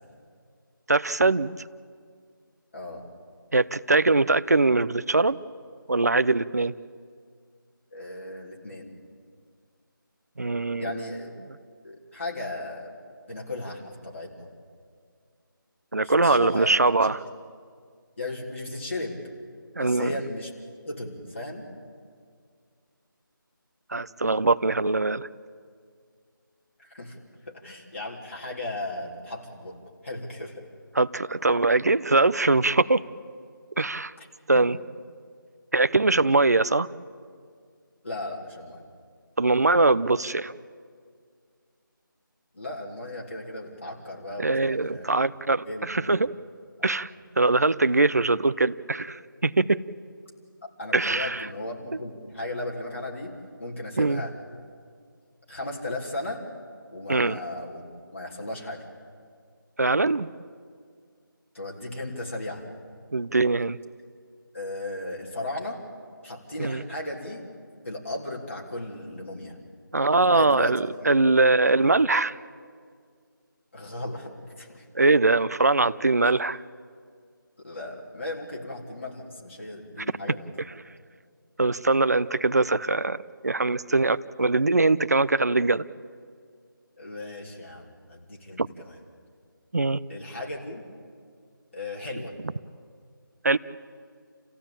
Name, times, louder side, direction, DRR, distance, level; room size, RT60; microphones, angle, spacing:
voice 1, 0.9-1.5 3.5-5.4 5.9-6.7 10.4-11.0 15.9-17.2 19.8-20.1 23.9-25.3 30.9-33.0 33.8-34.1 34.5-34.8 35.7-36.9 39.4-40.5 44.4-46.3 46.8-47.1 47.4-49.8 50.9-51.5 54.0-54.2 57.1-57.4 59.8-60.3 63.1-63.8 66.6-66.8 69.9-72.3 74.9-76.6 81.6-83.2 83.4-85.8 88.6-88.7 89.7-90.0 93.4-93.6, right 3 dB, 45° right, 14 dB, 0.6 m, -22 dB
voice 2, 2.7-3.0 7.9-8.9 10.8-11.3 11.8-12.9 13.3-14.5 16.0-16.8 18.2-19.2 19.8-20.5 20.8-21.6 26.8-29.8 30.0-30.6 34.2-34.3 34.5-34.6 38.0-38.8 42.5-45.1 45.7-46.1 47.1-47.2 50.6-54.3 55.5-56.4 56.9-58.8 61.5-62.6 64.5-65.8 66.2-67.4 67.8-69.6 70.2-71.1 73.7-74.8 77.6-80.5 87.0-89.0 90.1-90.8 91.7-92.3, left 2 dB, 35° left, -3 dB, 3.4 m, -36 dB
28.0 x 15.5 x 8.8 m, 2.1 s
figure-of-eight pair, 180°, 12 cm